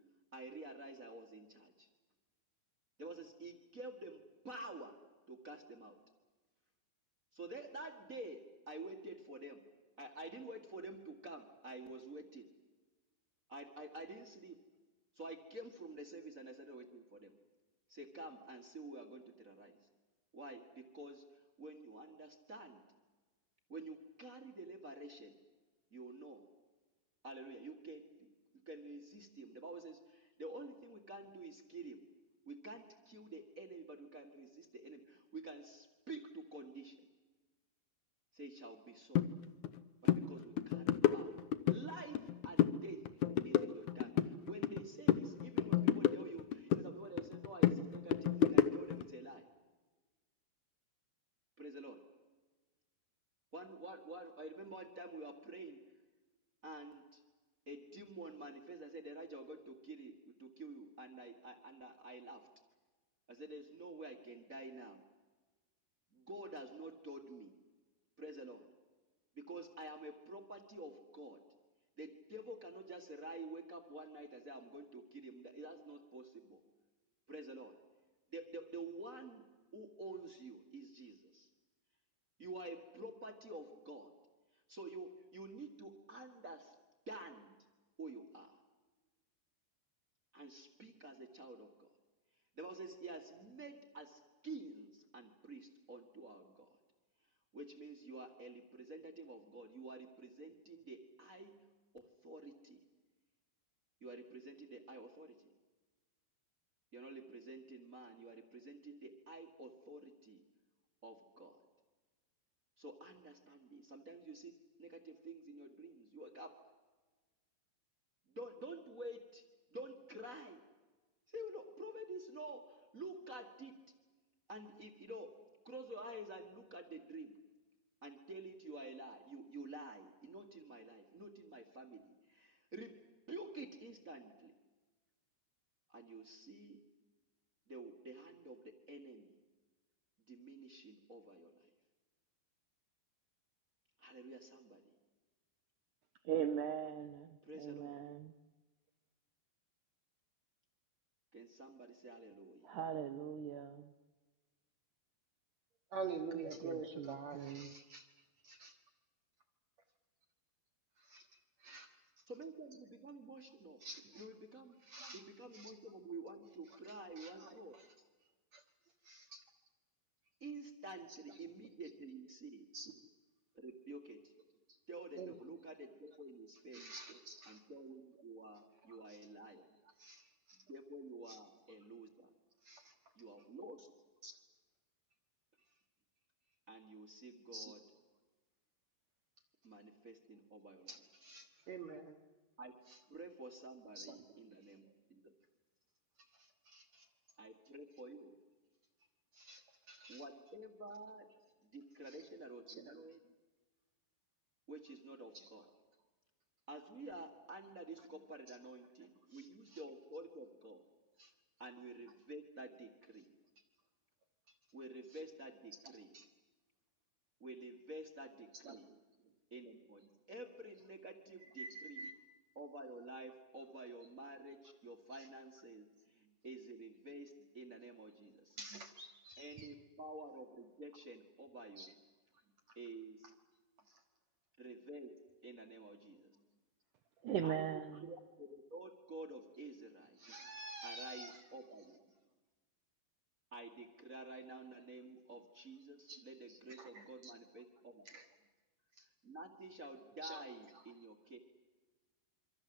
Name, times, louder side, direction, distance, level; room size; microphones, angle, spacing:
voice 1, 0.3-1.9 3.0-4.9 5.3-6.0 7.3-9.6 10.0-12.5 13.5-14.6 15.1-17.3 17.9-19.8 20.3-21.2 21.6-22.8 23.7-25.4 25.9-26.4 27.2-32.0 32.4-37.0 38.3-39.2 40.0-41.4 41.6-49.5 51.6-52.0 53.5-55.8 56.6-57.2 57.7-62.5 63.3-65.0 66.1-67.5 68.2-68.7 69.3-71.4 72.0-76.6 77.3-77.7 78.3-79.4 79.7-81.5 82.4-84.1 84.7-86.7 87.1-87.6 88.0-88.6 90.3-91.9 92.6-96.7 97.5-101.5 101.9-102.8 104.0-105.5 106.9-110.4 111.0-111.6 112.8-116.6 118.3-119.4 119.7-120.6 121.3-123.8 124.5-125.3 125.6-127.4 128.0-133.0 133.3-134.5 135.9-136.8 137.7-139.4 140.3-141.6 144.0-144.9 147.4-148.0 151.3-152.7 162.3-163.8 164.1-164.7 165.1-167.7 170.4-172.7 173.5-174.3 174.9-176.9 177.5-179.7 180.7-182.3 183.1-183.9 186.7-187.8 189.6-190.9 192.6-192.7 193.1-194.9 195.2-195.3 197.4-198.3 200.1-201.3 201.7-203.2 204.7-205.6 206.7-210.8 211.6-213.4 214.7-216.1 217.4-218.9 219.5-222.0 222.5-228.6 229.4-231.9 232.7-233.3 234.6-235.1 235.4-236.3 237.4-240.2 240.8-242.0 243.5-248.0 249.2-251.4, right 2 dB, 45° right, 1.0 m, -50 dB
sound 1, 39.1-39.3 39.6-39.8 40.0-40.2 40.6-41.8 42.1-42.8 43.1-44.8 45.1-46.9 47.2-49.0, left 10 dB, 80° left, 1.7 m, -31 dB
voice 2, 146.3-148.3 152.6-153.9 156.6-157.7 237.2-238.0, right 9 dB, 85° right, 1.7 m, -40 dB
voice 3, 155.9-158.8 161.0-161.3 161.6-161.9 162.2-162.3 163.8-164.3 164.8-165.3 165.5-165.7 166.7-166.8 167.2-167.9 168.5-168.6 169.0-169.4 171.1-171.4 172.7-173.0 174.7-174.8 175.2-175.3 176.7-177.6 178.8-179.2 179.8-180.7 181.3-181.4 182.6-183.0 184.2-184.4 187.5-187.7 190.9-192.2 192.9-193.0 193.9-194.8 196.2-197.1 199.3-200.3 202.1-202.2 202.7-203.0 205.3-205.5 208.5-208.6 209.3-209.8 211.2-211.3 214.5-214.6 215.1-215.2 215.8-216.3 218.7-219.0 219.2-219.3 221.6-222.2 225.1-225.3 226.2-226.3 228.6-229.7 231.8-231.9 232.7-232.8 233.2-233.3 233.8-234.0 240.2-241.4 246.1-246.2 246.5-247.4 248.1-248.3 248.9-249.1 250.2-250.4 250.7-250.8, right 4 dB, 60° right, 1.9 m, -49 dB
27.5 x 24.5 x 7.9 m
omnidirectional pair, 4.9 m